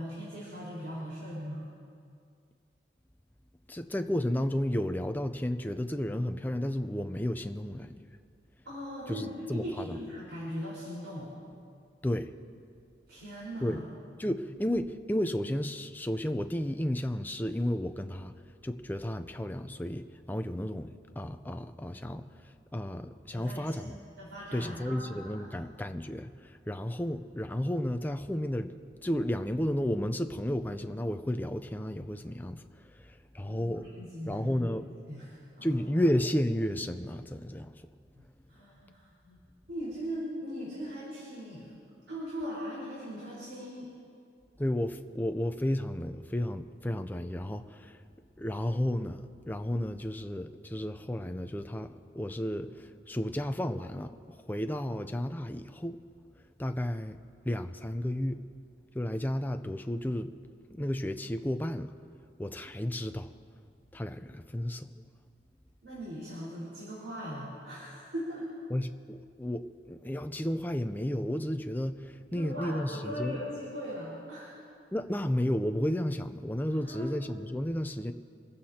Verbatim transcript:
天接触到就聊很顺吗？在在过程当中有聊到天，觉得这个人很漂亮，但是我没有心动的感觉，哦，就是这么夸张。你没听他感觉到心动，对对，天呐，就因为因为首先是首先我第一印象是因为我跟她就觉得她很漂亮，所以然后有那种啊啊啊想要啊想要在一起发展，要发对，想在一起的那种感展，感觉。然后然后呢，在后面的就两年过程中，我们是朋友关系嘛，那我会聊天啊，也会怎么样子。然后我理解，然后呢，就越陷越深啊，只能这样说。你这个你这个还挺看不出来，你还挺专心。对，我我我非常的非常非常专一，然后然后呢，然后呢，就是就是后来呢，就是他我是暑假放完了，回到加拿大以后，大概两三个月，就来加拿大读书，就是那个学期过半了，我才知道他俩原来分手。那你小子激动坏了，我我要激动话也没有，我只是觉得那那段时间，我以为有机会了。那那没有，我不会这样想的。我那个时候只是在想说那段时间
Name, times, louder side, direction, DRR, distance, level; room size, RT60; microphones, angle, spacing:
voice 1, 0.0-1.7 8.6-11.3 13.1-13.8 23.3-23.8 24.2-25.7 33.4-33.7 34.0-34.7 35.1-36.0 38.1-39.4 39.7-41.7 42.1-43.9 65.8-68.5 72.3-74.7 76.7-77.1, equal, 85° right, -7 dB, 4.7 m, -40 dB
voice 2, 3.7-7.9 9.1-10.0 12.0-12.3 13.6-13.8 14.2-18.3 18.6-24.0 24.5-28.7 29.0-33.9 34.3-34.9 35.6-37.9 44.6-48.0 48.4-56.0 56.6-57.2 57.4-58.4 58.9-60.3 60.7-61.9 62.4-63.3 63.9-64.9 68.7-73.4 74.9-78.1, left 1 dB, 10° left, 7 dB, 0.5 m, -32 dB
27.0 x 15.0 x 2.9 m, 2.3 s
head